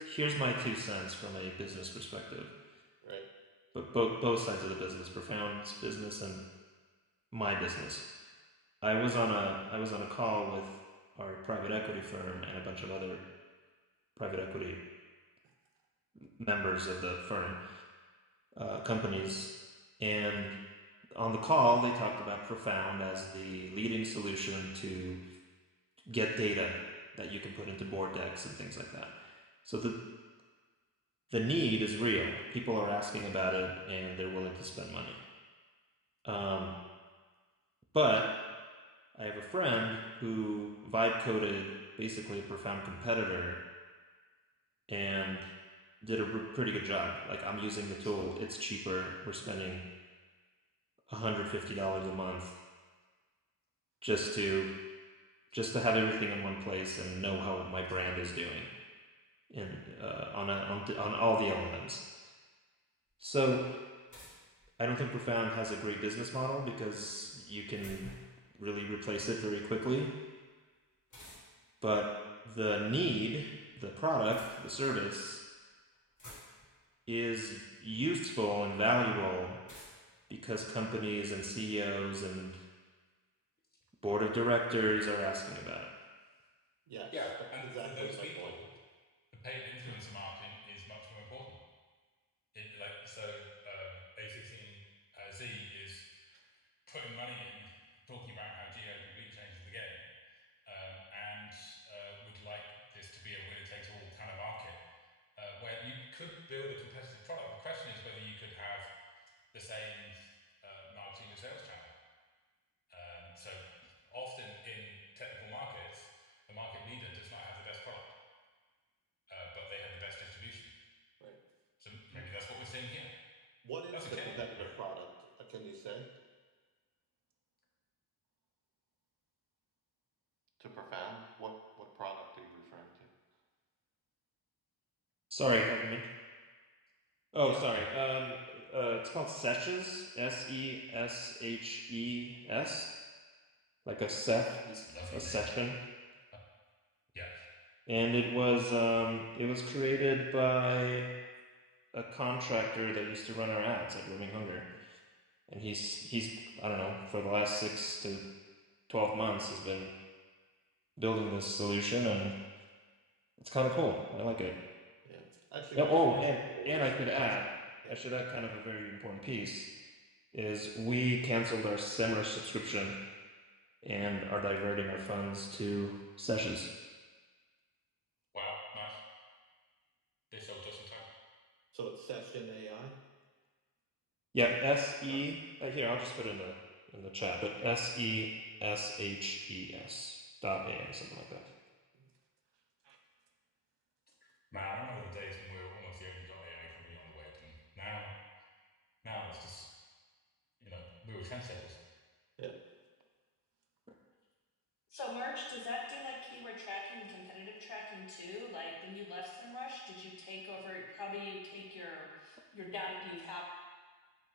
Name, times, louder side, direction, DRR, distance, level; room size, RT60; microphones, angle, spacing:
voice 1, 0.1-2.5 3.7-6.4 7.3-8.0 8.8-10.7 11.2-13.2 14.2-14.8 16.5-17.8 18.6-19.5 20.0-20.6 21.1-25.2 26.1-26.8 27.2-29.3 29.7-30.0 31.3-35.2 36.2-36.8 37.9-38.2 39.1-43.6 44.9-45.5 46.0-49.8 51.1-52.5 54.0-54.7 55.5-58.7 59.5-62.0 63.2-63.8 64.8-68.1 68.6-70.1 71.8-72.1 72.4-75.4 77.1-79.6 80.3-82.6 84.0-85.9 135.3-136.0 137.3-142.9 143.9-144.4 145.1-145.7 147.9-151.1 151.9-155.0 155.5-158.2 158.9-159.9 161.0-162.3 163.5-164.5 165.8-166.4 166.7-167.4 167.9-169.7 170.3-173.0 173.8-176.7 184.3-186.5 186.9-188.3 188.6-190.2 190.4-191.4, equal, 15° right, 0 dB, 0.3 m, -34 dB
sound 1, 63.1-63.2 64.1-65.2 67.2-68.5 71.1-71.7 72.9-73.5 74.0-75.0 75.7-75.8 75.9-76.8 78.0-78.1 79.7-81.2, equal, 45° left, 1.5 m, -54 dB
voice 2, 87.1-88.7 89.4-91.6 92.5-94.8 95.1-96.4 96.9-97.7 98.1-100.0 100.3-102.7 102.9-104.8 105.4-108.9 109.2-110.3 110.6-111.9 112.9-118.0 119.3-120.7 121.8-123.1 123.9-124.7 137.7-137.9 144.7-145.4 146.3-146.4 147.1-147.5 166.1-166.3 178.3-179.0 180.3-181.1 194.5-198.1 199.0-199.7 200.6-201.8, left 1 dB, 25° left, -1 dB, 0.7 m, -46 dB
voice 3, 87.7-88.5 89.9-90.0 121.2-121.4 122.1-122.3 123.6-126.1 130.6-133.1 137.4-137.7 144.7-144.8 165.0-166.0 166.5-167.4 167.8-168.0 181.7-183.0 185.1-185.2 187.2-187.4 192.0-192.1 192.8-193.0 202.4-202.6, right 6 dB, 90° right, 4 dB, 0.5 m, -45 dB
voice 4, 204.9-213.4, left 2 dB, 85° left, -1 dB, 0.8 m, -43 dB
5.4 x 2.6 x 3.1 m, 1.4 s
wide cardioid pair, 70°, 41 cm